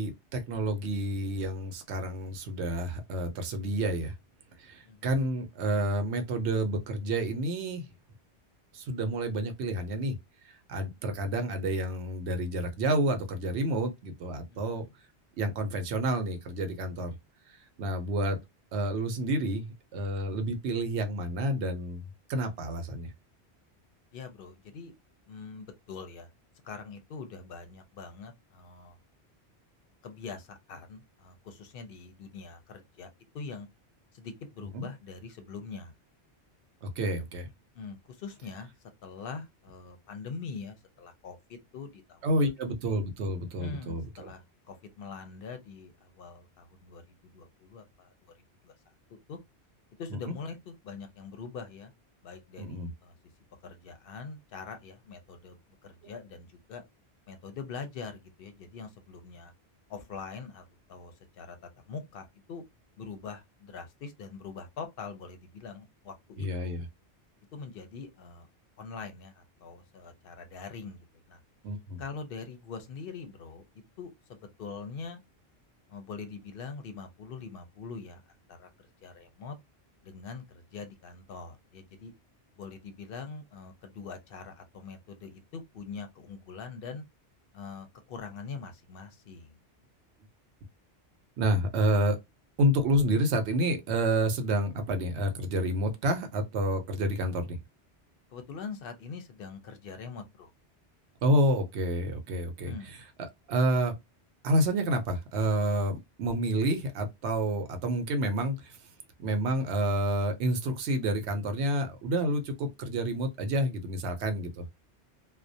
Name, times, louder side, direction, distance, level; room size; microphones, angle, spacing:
voice 1, 0.0-4.1 4.6-7.9 8.7-10.2 10.7-14.8 15.4-17.1 17.5-18.4 18.7-19.7 19.9-22.0 22.3-23.1 34.7-34.9 36.8-37.5 42.2-44.3 50.1-50.2 52.6-52.9 66.4-66.8 71.6-72.0 91.4-92.2 92.6-97.6 101.2-102.7 103.5-104.0 104.4-108.7 109.2-114.7, right 1 dB, 80° right, 0.9 m, -29 dB
voice 2, 4.9-5.2 14.5-14.9 24.1-24.9 25.3-26.3 26.6-29.0 30.0-33.1 33.3-33.7 34.1-35.9 37.7-38.7 39.0-42.3 43.6-48.7 49.1-49.4 50.0-51.9 52.2-53.1 53.6-56.8 57.3-59.5 59.9-61.6 61.9-62.6 63.0-66.8 67.5-68.5 68.8-71.4 72.0-75.2 75.9-78.2 78.5-79.6 80.0-82.1 82.6-87.0 87.5-89.6 98.3-100.5 102.6-102.9, left 5 dB, 60° left, 0.7 m, -43 dB
2.3 x 2.1 x 2.6 m
omnidirectional pair, 1.1 m